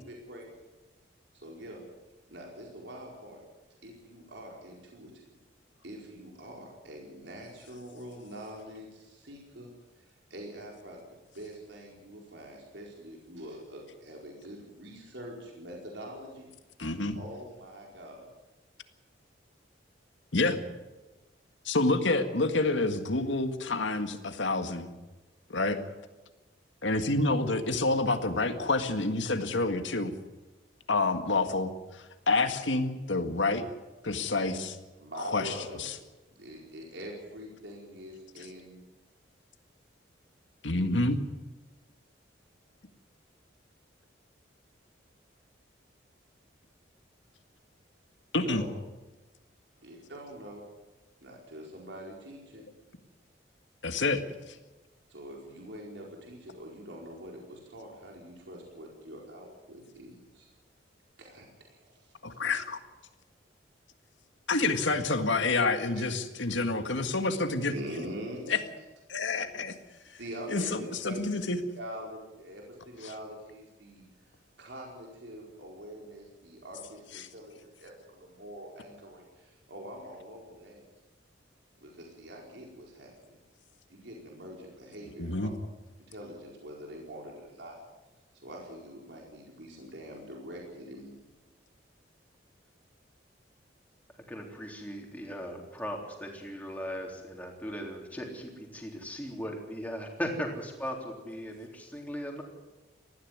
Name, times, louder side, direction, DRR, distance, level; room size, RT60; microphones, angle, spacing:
voice 1, 0.1-0.6 1.3-1.8 2.3-3.4 3.8-5.1 5.8-9.7 10.0-16.5 17.1-18.3 34.4-34.5 35.0-35.8 36.3-38.8 48.4-48.7 49.8-50.6 51.2-52.6 55.1-60.5 61.2-62.4 65.9-66.0 67.7-68.7 70.2-71.1 71.7-80.8 81.8-83.4 83.9-85.5 86.1-87.8 88.3-91.2, equal, 70° right, -1 dB, 4.7 m, -45 dB
voice 2, 16.8-17.2 20.3-20.6 21.6-24.9 25.5-25.8 26.8-30.1 30.9-33.7 34.0-34.8 35.2-35.9 40.6-41.2 48.3-48.6 53.8-54.2 54.5-54.6 62.2-62.8 64.5-67.7 68.5-68.6 69.1-69.8 70.1-70.2 70.5-71.6 77.1-77.3 85.2-85.5, left 3 dB, 75° left, 8 dB, 1.9 m, -28 dB
voice 3, 94.3-102.4, equal, 10° left, 1 dB, 3.6 m, -38 dB
19.5 x 14.5 x 9.6 m, 1.1 s
head